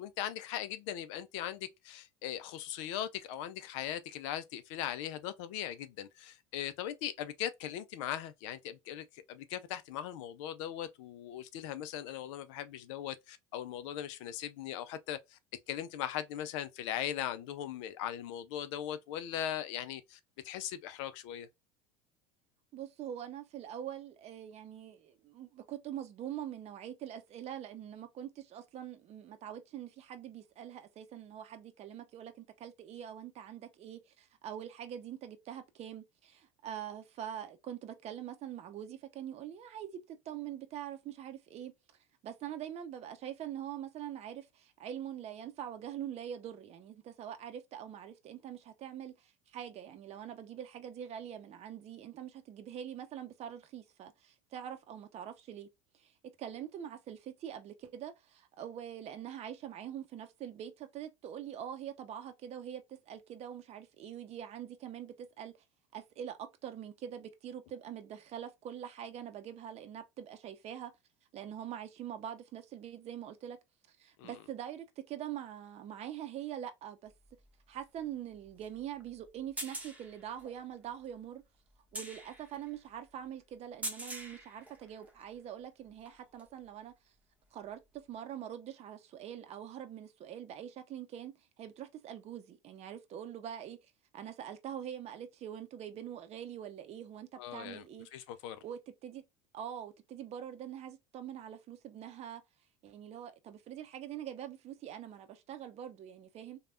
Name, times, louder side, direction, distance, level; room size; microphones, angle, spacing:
voice 1, 0.0-15.4 15.7-20.2 20.4-21.5 74.2-74.4 97.4-97.8 98.1-98.6, left 11 dB, 65° left, 0.4 m, -39 dB
voice 2, 22.7-41.7 42.2-55.7 55.9-56.1 56.4-65.5 65.9-70.9 71.3-73.6 74.0-77.1 77.7-81.4 81.9-86.9 87.5-98.1 98.6-99.2 99.5-102.4 102.8-106.6, right 10 dB, 40° right, 0.6 m, -44 dB
sound 1, 77.1-85.4 85.9-86.7 87.9-88.0, right 1 dB, 10° right, 1.0 m, -46 dB
3.2 x 2.2 x 2.5 m
hypercardioid pair, 80°, 17 cm